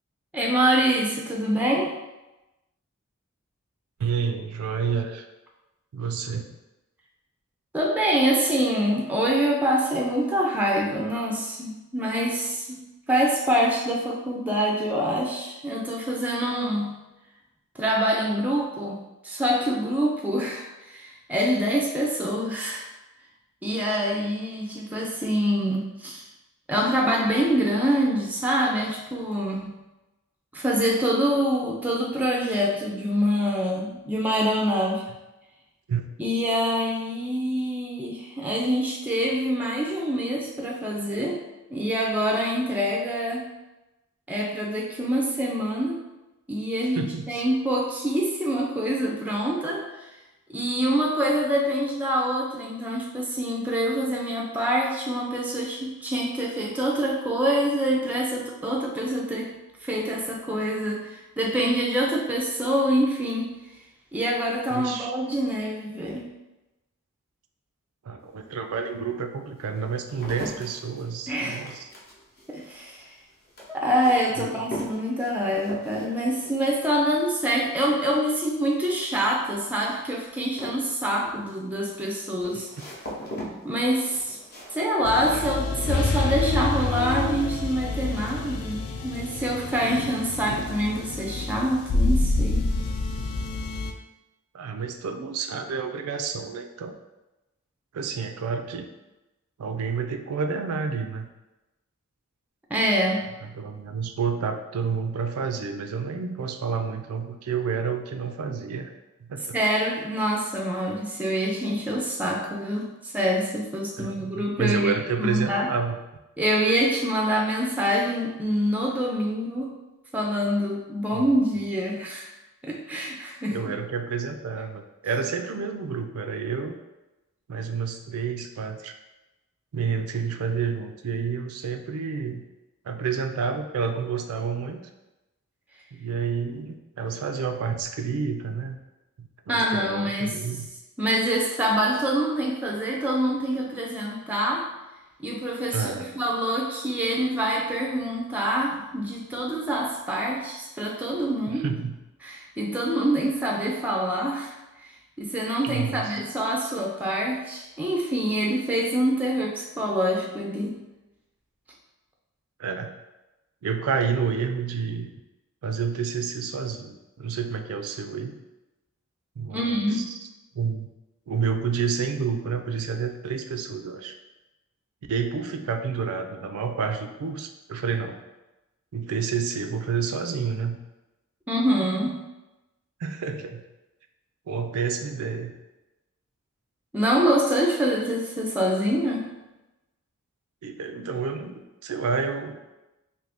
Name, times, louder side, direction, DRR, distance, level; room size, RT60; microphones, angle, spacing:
voice 1, 0.3-1.9 7.7-17.0 17.8-22.9 23.6-26.2 26.7-29.7 30.5-35.1 36.2-41.4 41.7-43.5 44.3-46.0 46.5-50.1 50.5-59.5 59.8-63.5 64.1-66.3 71.3-71.6 72.5-73.1 73.7-82.7 83.6-84.4 84.7-92.7 102.7-103.3 109.5-114.9 115.2-115.7 116.4-119.7 120.1-122.3 122.6-123.7 139.5-140.4 141.0-144.7 145.2-151.7 152.2-154.9 155.2-160.8 169.5-170.1 181.5-182.2 186.9-189.3, equal, 5° right, -1 dB, 0.3 m, -25 dB
voice 2, 4.0-5.3 5.9-6.5 35.9-36.0 47.0-47.4 64.7-65.1 68.0-71.9 74.4-74.5 94.5-96.9 97.9-98.9 99.6-101.3 103.5-108.9 109.2-109.6 114.0-116.0 121.1-121.2 123.5-126.8 127.5-128.9 129.7-132.4 132.8-134.8 135.9-138.8 139.2-140.7 145.7-146.1 151.5-152.0 155.6-156.3 162.6-162.9 163.6-165.1 165.6-168.3 169.4-170.0 170.5-170.9 171.3-174.1 175.1-178.2 178.9-180.8 183.0-183.6 184.5-185.5 190.6-192.6, right 6 dB, 90° right, 6 dB, 0.4 m, -29 dB
sound 1, 68.2-68.3 69.0-86.2 86.5-87.1, equal, 45° left, 0.7 m, -42 dB
sound 2, 85.0-93.9, left 2 dB, 75° left, 0.3 m, -27 dB
2.7 x 2.6 x 3.3 m, 1.0 s
head